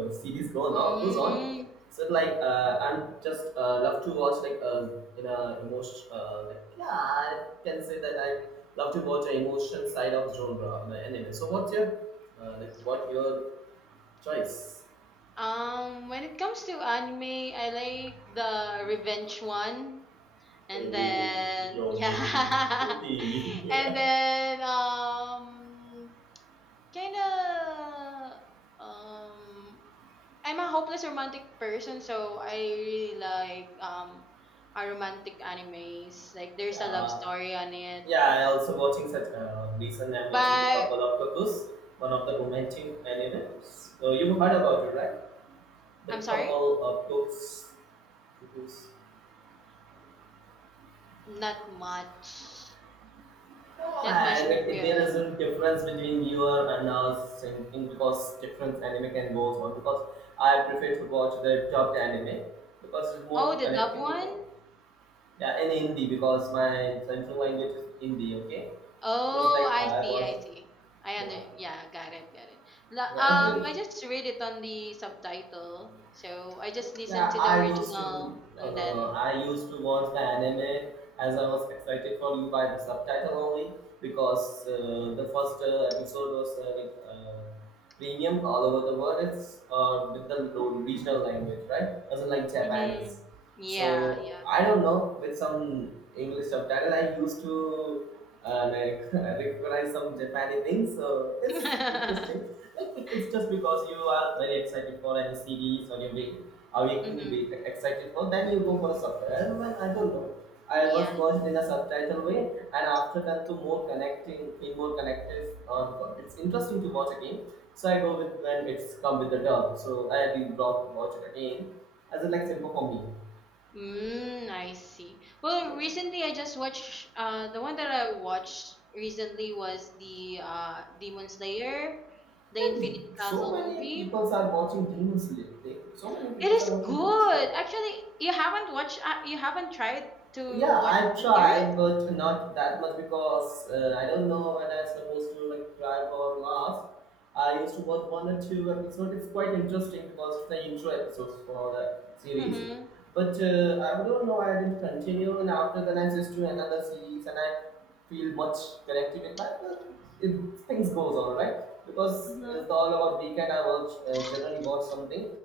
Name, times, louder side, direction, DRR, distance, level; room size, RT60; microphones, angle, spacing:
voice 1, 0.0-1.4 2.0-4.9 5.2-7.4 7.6-8.3 8.8-11.9 12.4-13.4 14.3-14.4 20.7-21.3 21.7-22.4 22.8-23.8 36.7-37.2 38.1-40.4 40.7-41.6 42.0-43.4 44.0-45.1 46.1-47.6 48.5-48.7 53.8-58.2 58.6-60.0 60.4-62.4 62.9-64.1 65.4-67.7 68.0-68.6 69.3-70.3 71.2-71.4 73.1-73.6 77.1-80.8 81.2-81.6 81.9-83.7 84.0-87.4 88.0-89.4 89.7-93.0 93.8-95.9 96.2-98.0 98.4-101.5 101.9-102.4 102.7-106.4 106.7-110.2 110.7-112.5 112.7-116.1 116.4-117.4 117.8-118.8 119.0-121.6 122.1-123.1 132.6-135.8 136.0-137.0 140.5-146.7 147.3-151.9 152.2-152.6 153.2-157.5 158.1-159.8 160.2-161.5 162.0-162.2 162.4-165.3, right 4 dB, 75° right, 3 dB, 0.4 m, -29 dB
voice 2, 0.7-1.7 15.4-20.0 20.7-26.1 26.9-28.4 28.8-29.8 30.4-34.2 34.7-38.0 40.3-40.9 46.1-46.5 51.3-52.7 54.0-55.1 63.3-64.4 69.0-70.6 71.0-75.9 76.2-79.2 92.6-93.1 93.6-94.5 101.5-102.3 103.1-103.2 107.0-107.4 110.9-111.1 123.7-131.9 132.5-134.1 136.2-140.9 141.4-141.6 152.4-152.9 162.3-162.6 164.1-164.4, equal, ahead, 4 dB, 0.6 m, -32 dB
4.7 x 2.7 x 2.3 m, 0.82 s
supercardioid pair, 75°, 0 cm